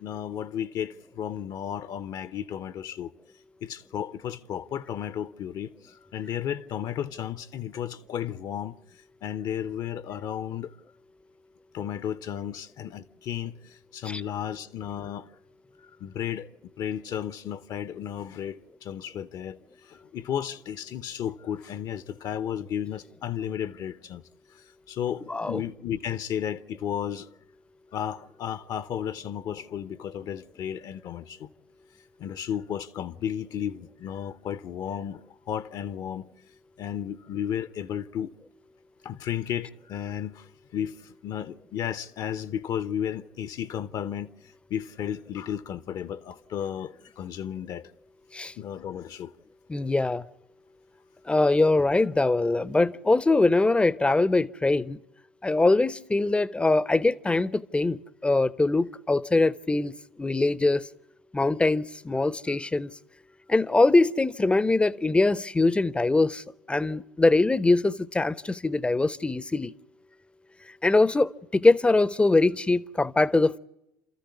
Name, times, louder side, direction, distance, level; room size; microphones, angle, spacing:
voice 1, 0.0-3.1 3.6-5.7 6.1-8.7 9.2-10.7 11.7-13.5 13.9-15.3 16.0-16.5 16.8-19.6 19.9-24.2 24.9-27.3 27.9-31.5 32.2-36.3 36.8-38.3 39.0-40.5 40.7-40.9 41.2-44.3 44.7-47.8 48.6-49.3, left 9 dB, 45° left, 0.8 m, -33 dB
voice 2, 25.3-25.6 48.3-48.5 49.7-50.2 51.3-55.0 55.4-59.9 60.2-60.9 61.3-62.9 63.5-69.7 70.8-73.6, left 2 dB, 10° left, 0.7 m, -23 dB
29.0 x 14.0 x 8.2 m
figure-of-eight pair, 65°, 9 cm